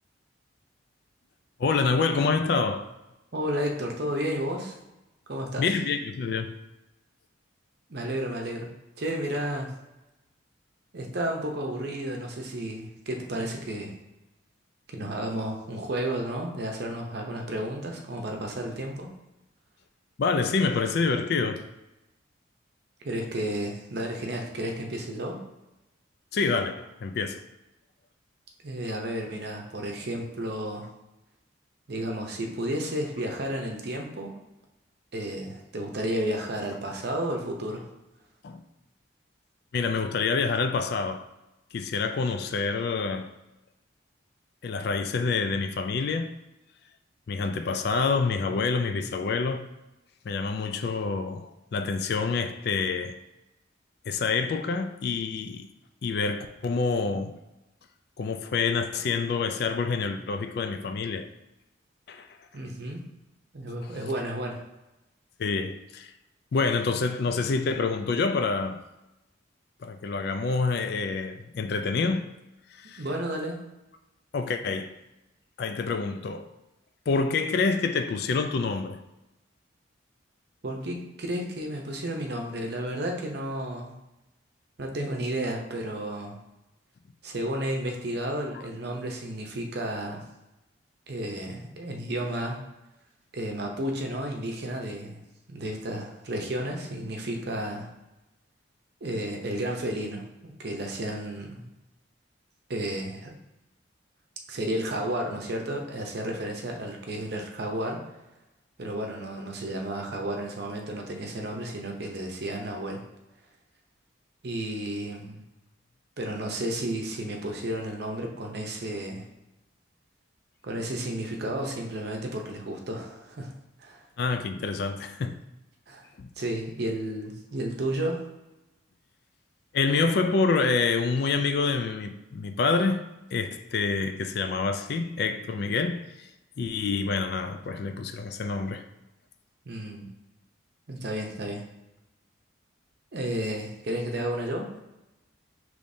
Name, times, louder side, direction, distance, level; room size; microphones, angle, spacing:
voice 1, 1.6-2.9 5.6-6.6 20.2-21.7 26.3-27.4 38.4-38.6 39.7-41.3 41.7-43.3 44.6-46.4 47.3-49.7 50.3-53.2 54.1-55.7 56.0-57.4 58.2-61.3 62.1-62.3 65.4-66.1 66.5-68.8 69.8-72.3 72.7-73.0 74.3-74.9 75.6-76.5 77.1-79.0 124.2-125.4 126.2-126.3 129.7-133.0 133.3-136.3 136.6-138.8, left 4 dB, 50° left, 0.3 m, -27 dB
voice 2, 3.3-4.8 5.3-5.7 7.9-8.7 9.0-9.7 10.9-13.9 14.9-19.1 23.0-25.4 28.6-30.9 31.9-34.3 35.1-37.9 62.5-63.0 63.5-64.6 73.0-73.6 80.6-83.9 84.8-86.4 87.2-90.2 91.1-92.6 93.3-95.2 95.5-97.9 99.0-101.7 102.7-103.3 104.5-108.0 108.8-113.0 114.4-115.4 116.2-119.3 120.6-123.5 123.8-124.0 125.9-126.0 126.4-128.2 139.7-140.1 140.9-141.6 143.1-144.7, right 1 dB, 55° right, 0.7 m, -32 dB
5.0 x 3.1 x 2.7 m
head